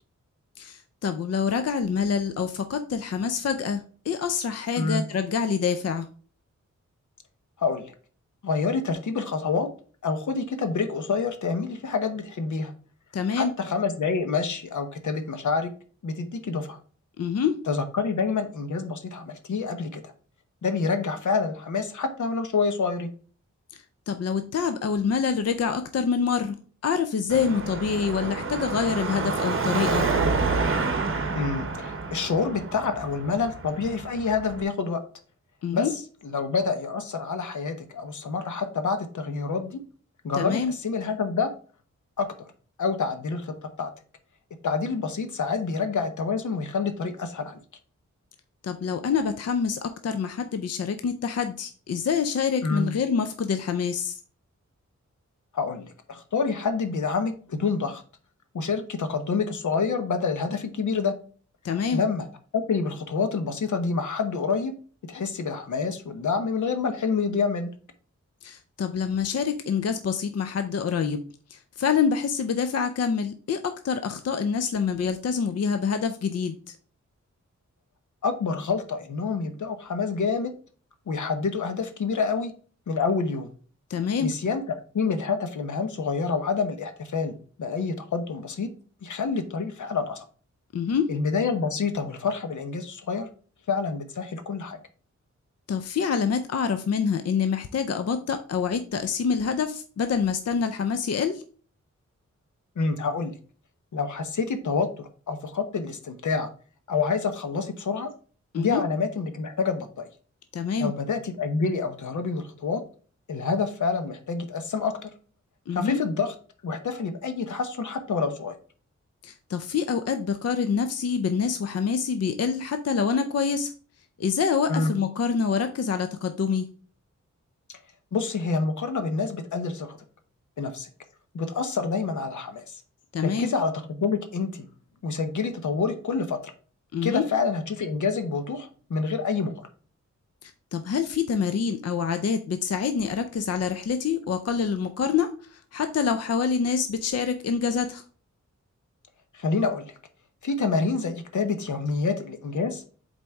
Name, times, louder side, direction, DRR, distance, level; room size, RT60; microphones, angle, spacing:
voice 1, 0.6-6.1 13.1-13.5 17.2-17.6 23.7-26.5 26.8-30.1 35.6-35.9 40.3-40.7 48.6-54.2 61.6-62.0 68.4-71.2 71.5-76.8 83.9-84.3 90.7-91.1 95.7-101.4 108.5-108.8 110.5-110.9 115.7-116.0 119.2-123.7 124.2-126.7 133.1-133.5 136.9-137.2 140.4-148.0, left 6 dB, 55° left, 9 dB, 0.5 m, -26 dB
voice 2, 7.6-7.9 8.4-9.7 10.0-12.7 13.3-15.7 16.0-16.8 17.7-20.1 20.6-23.1 31.3-35.0 35.7-35.9 36.2-39.8 40.2-41.5 42.2-42.3 42.8-43.9 44.6-47.6 52.6-52.9 55.5-58.0 58.5-61.1 61.9-62.3 62.5-64.7 65.0-67.7 78.2-80.5 81.1-82.5 82.9-83.5 84.2-88.7 89.0-90.2 91.1-93.3 93.7-94.8 102.8-103.3 103.9-106.5 106.9-108.1 108.5-110.1 110.8-112.8 113.3-115.1 115.7-116.3 116.6-118.5 124.7-124.9 128.1-130.0 130.6-130.9 131.3-132.8 133.2-134.6 135.0-136.5 137.0-139.7 149.3-149.8 150.4-152.8, left 4 dB, 80° left, 8 dB, 0.9 m, -27 dB
Car passing by / Traffic noise roadway noise / Engine, 27.3-34.6, right 4 dB, 45° right, 0.8 m, -28 dB
7.7 x 4.1 x 3.5 m, 0.41 s
wide cardioid pair, 150°, 29 cm